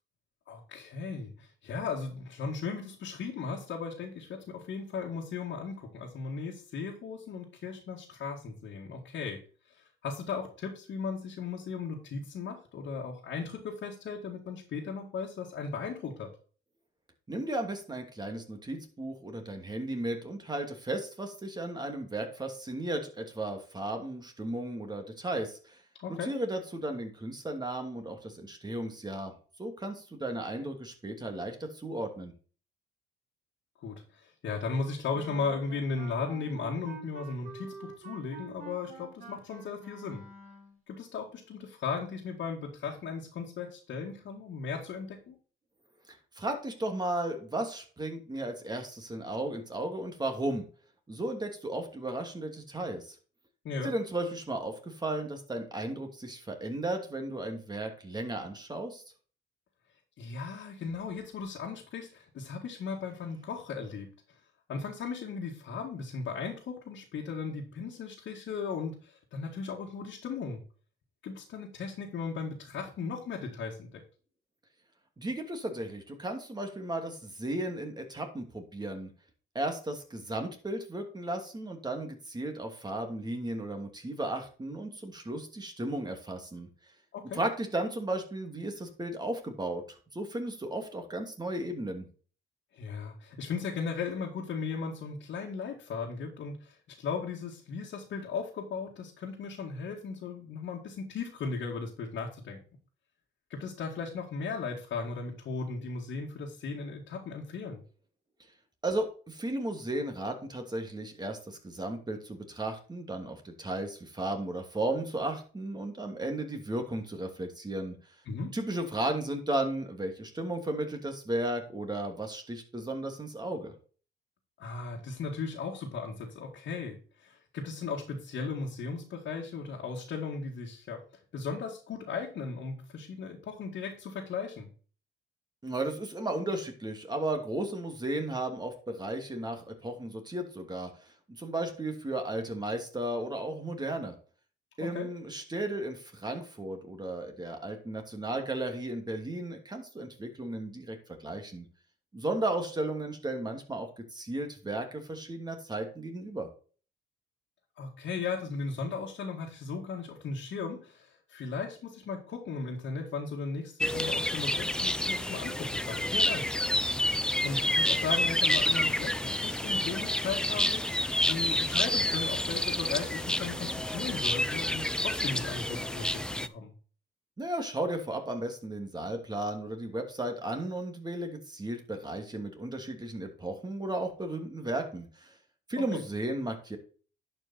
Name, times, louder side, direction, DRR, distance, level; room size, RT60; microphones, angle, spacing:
voice 1, 0.5-9.4 9.7-16.3 26.0-26.3 33.8-40.2 40.9-45.4 53.6-53.9 60.2-64.1 64.7-70.6 71.2-74.0 87.1-87.4 92.7-102.6 103.5-107.8 118.3-118.6 124.6-131.0 131.3-134.7 144.8-145.1 157.8-166.5 167.4-170.9 171.2-176.7 185.8-186.0, left 5 dB, 70° left, -2 dB, 2.1 m, -37 dB
voice 2, 17.3-25.8 26.1-29.3 29.6-32.3 46.1-50.6 51.1-53.2 53.8-59.0 75.2-79.1 79.5-86.7 87.3-92.1 108.8-117.9 118.5-123.7 135.6-144.2 144.8-151.7 152.1-156.5 177.4-185.4 185.7-186.8, right 1 dB, 20° right, 5 dB, 2.6 m, -35 dB
Wind instrument woodwind instrument, 35.1-40.8, right 3 dB, 45° right, 4.8 m, -47 dB
sound 1, 163.8-176.5, left 1 dB, 5° left, 0.5 m, -29 dB
11.0 x 5.5 x 4.2 m, 0.40 s
cardioid pair, 90°, 20 cm